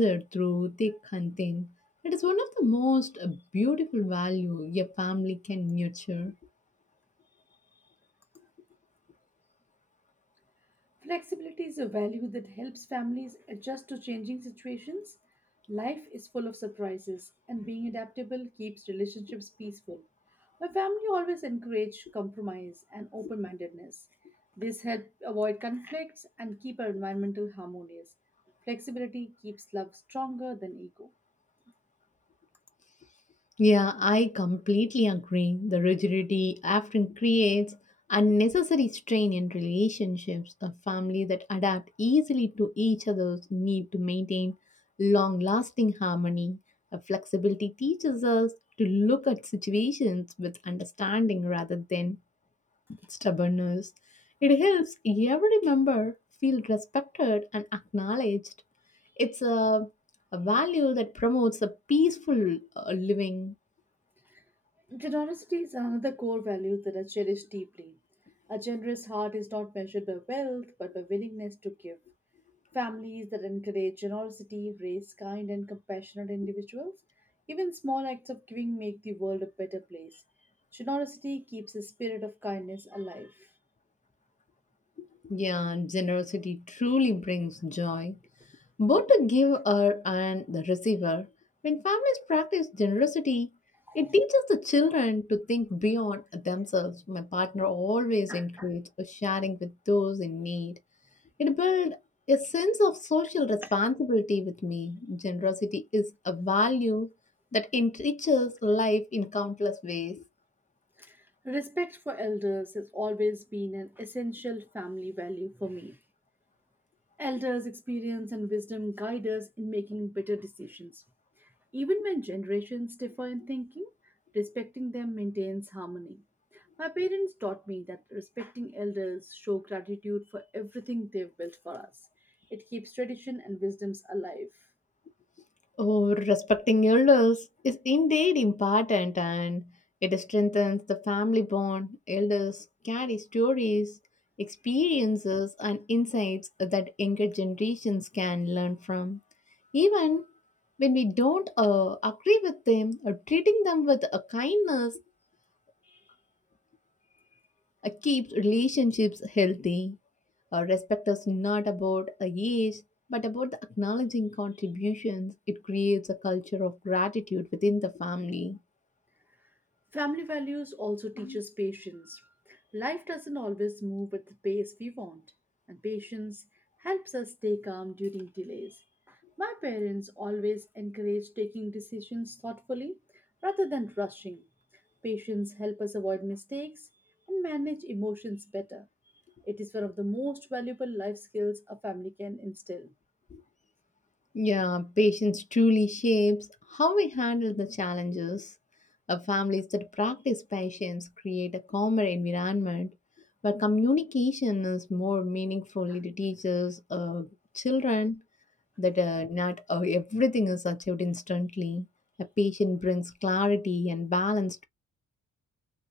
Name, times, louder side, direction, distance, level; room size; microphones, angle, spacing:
voice 1, 0.0-1.7 2.0-6.3 33.6-37.8 38.1-44.5 45.0-46.6 46.9-52.2 53.1-53.9 54.4-56.1 56.4-58.5 59.2-59.9 60.3-63.5 85.2-88.2 88.8-91.3 91.6-93.5 93.9-100.8 101.4-102.0 102.3-107.1 107.5-110.2 135.8-139.7 140.0-144.0 144.4-149.2 149.7-150.2 150.8-155.0 157.8-160.0 160.5-162.8 163.1-168.6 171.2-171.4 193.3-193.4 194.3-198.5 199.1-202.9 203.4-207.3 207.5-208.2 208.8-211.9 212.2-214.6, left 3 dB, 25° left, 0.8 m, -27 dB
voice 2, 11.0-15.1 15.7-20.0 20.6-24.0 24.6-28.0 28.7-31.1 64.3-64.4 64.9-68.0 68.5-72.0 72.7-77.0 77.5-80.2 80.7-83.5 93.9-94.0 98.3-98.7 103.6-103.7 111.0-116.0 117.2-121.0 121.4-123.9 124.3-126.2 126.5-131.9 132.5-134.5 155.8-156.0 169.9-175.2 175.7-176.4 176.8-183.0 183.4-184.5 185.0-186.9 187.3-188.9 189.4-192.9 205.9-206.0, equal, 5° right, 0.6 m, -34 dB
3.0 x 2.9 x 2.7 m
cardioid pair, 90°, 30 cm